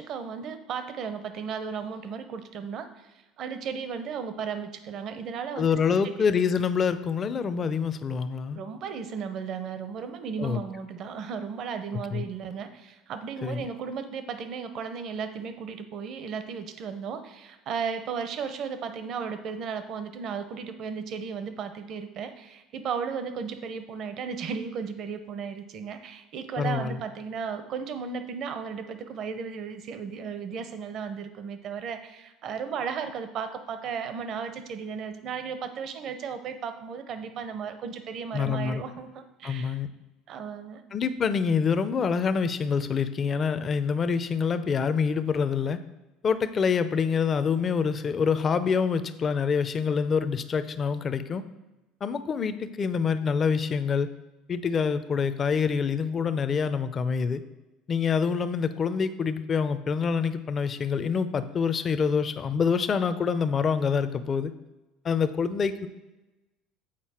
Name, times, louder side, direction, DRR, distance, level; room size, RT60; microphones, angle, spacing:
voice 1, 0.0-2.9 3.4-5.8 6.0-6.1 8.5-39.8 40.3-40.8, right 6 dB, 55° right, 10 dB, 0.7 m, -35 dB
voice 2, 5.6-8.6 10.4-10.6 12.1-12.2 13.4-13.7 26.6-27.0 38.3-38.8 39.4-39.9 40.9-45.8 46.2-51.4 52.0-54.1 54.5-57.4 57.9-64.5 65.0-65.9, left 6 dB, 35° left, 12 dB, 0.5 m, -26 dB
7.5 x 4.4 x 4.3 m, 1.1 s
supercardioid pair, 90°, 0 cm